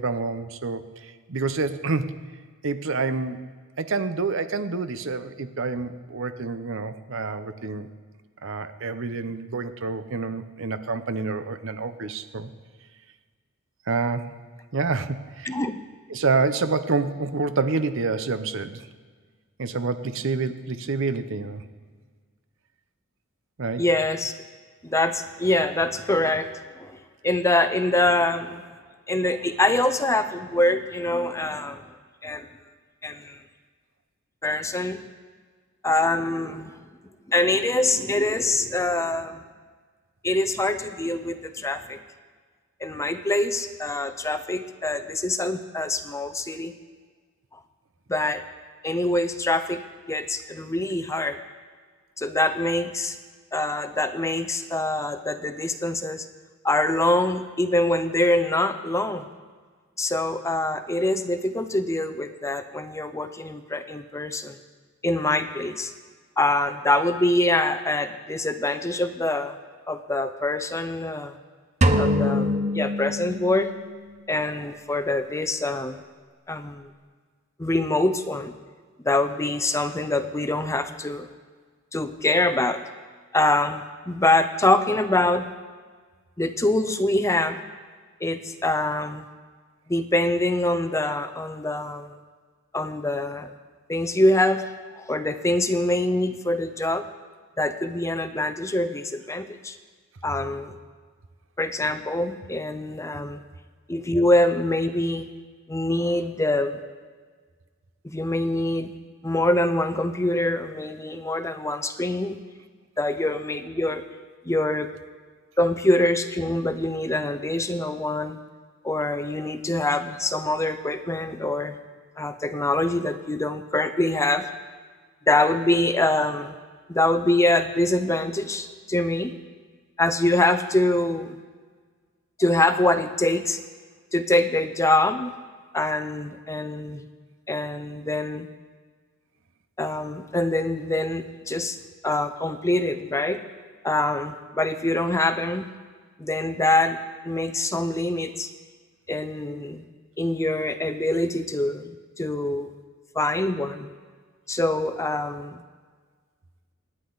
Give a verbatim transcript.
from home. So because uh, if I'm I can do I can do this uh, if I'm working, you know, uh, working uh, every day and going through, you know, in a company or, or in an office. So uh, yeah, it's uh, it's about comfortability, as you have said. It's about flexibility, flexibility, you know, right? Yes, that's yeah, that's correct. In the in the in the I also have worked, you know, um, in in person, um, and it is it is uh, it is hard to deal with the traffic. In my place, uh, traffic. Uh, this is a, a small city, but anyways, traffic gets really hard. So that makes uh, that makes uh, that the distances are long even when they're not long. So uh, it is difficult to deal with that when you're working in, pre- in person in my place. Uh, that would be a, a disadvantage of the of the person uh, of the yeah present board, and for the this um, um, remote one, that would be something that we don't have to to care about. Um, but talking about the tools we have, it's um, depending on the on the on the things you have or the things you may need for the job. That could be an advantage or disadvantage. Um, for example, in um, if you uh, maybe need uh, if you may need more than one computer or maybe more than one screen, that your maybe your your computer screen, but you need an additional one, or you need to have some other equipment or uh, technology that you don't currently have. That would be um, that would be a disadvantage to me, as you have to to have what it takes to take the job, and and and then um, and then then just uh, complete it, right? Um, but if you don't have them, then that makes some limits in in your ability to to find one. So um,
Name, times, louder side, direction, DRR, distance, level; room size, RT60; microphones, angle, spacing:
voice 1, 0.0-2.2 2.6-3.4 3.8-7.9 8.4-12.5 13.9-14.4 14.7-15.6 16.1-18.9 19.6-21.6 23.6-23.8, right 4 dB, 65° right, 11 dB, 0.8 m, -27 dB
voice 2, 15.4-15.8 23.8-24.3 24.8-26.5 26.8-27.0 27.2-28.6 29.1-31.8 32.2-32.5 33.0-33.4 34.4-35.0 35.8-36.8 37.3-39.4 40.2-42.0 42.8-46.7 48.1-48.4 48.8-49.8 50.1-51.4 52.2-53.2 53.5-56.3 56.6-59.3 60.0-64.6 65.0-65.9 66.4-69.6 69.9-71.3 72.0-73.7 74.3-76.0 76.5-76.9 77.6-78.5 79.0-81.3 81.9-82.8 83.3-85.4 86.4-87.6 88.2-89.2 89.9-92.1 92.7-93.5 93.9-94.7 95.0-97.0 97.6-99.8 100.2-100.7 101.6-103.4 103.9-105.3 105.7-106.8 108.0-108.9 109.2-112.4 113.0-114.0 114.5-114.9 115.6-118.4 118.8-121.8 122.2-124.5 125.3-126.5 126.9-129.3 130.0-131.3 132.4-133.6 134.1-135.3 135.7-137.1 137.5-138.5 139.8-141.8 142.0-143.4 143.8-145.7 146.2-147.0 147.2-148.5 149.1-149.8 150.2-152.7 153.1-153.9 154.5-155.6, left 2 dB, 15° left, 10 dB, 0.6 m, -24 dB
sound 1, 71.8-73.8, equal, 35° right, 1.0 m, -23 dB
26.0 x 10.0 x 4.0 m, 1.5 s
head